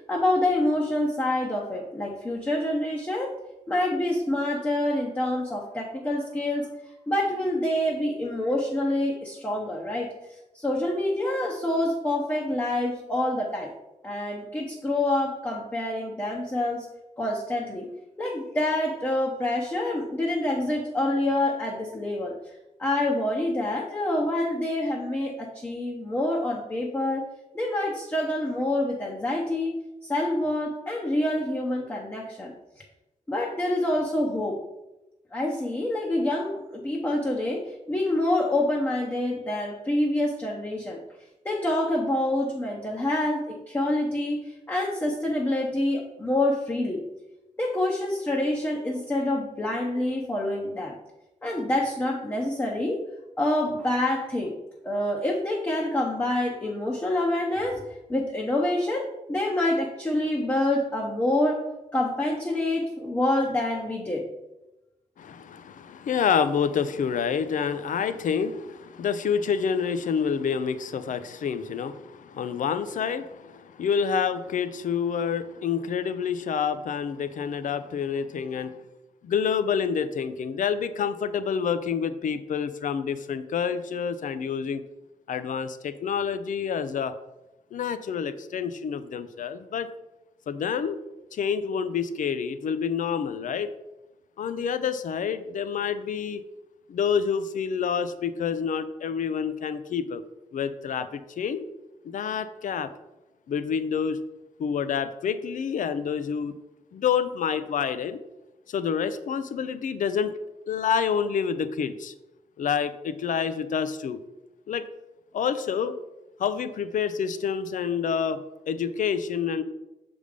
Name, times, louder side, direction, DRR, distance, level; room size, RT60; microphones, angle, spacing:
voice 1, 0.1-3.3 3.7-6.7 7.1-10.1 10.5-13.7 14.0-16.9 17.2-17.9 18.2-22.3 22.8-27.3 27.5-29.7 30.0-32.5 33.3-34.6 35.3-41.0 41.4-47.0 47.6-51.0 51.4-53.0 53.4-54.5 54.8-57.8 58.1-61.6 61.9-64.2, left 1 dB, 15° left, -2 dB, 0.8 m, -27 dB
voice 2, 65.2-78.7 79.2-84.8 85.3-87.1 87.7-89.9 90.5-91.0 91.3-93.7 94.4-96.4 96.9-100.2 100.5-101.6 102.0-102.9 103.5-104.2 104.6-106.5 106.9-108.2 108.7-110.3 110.7-112.1 112.6-114.2 114.7-114.8 115.3-116.0 116.4-118.4 118.7-119.6, left 7 dB, 80° left, 12 dB, 0.5 m, -28 dB
6.6 x 3.5 x 5.0 m, 0.98 s
wide cardioid pair, 130°, 13 cm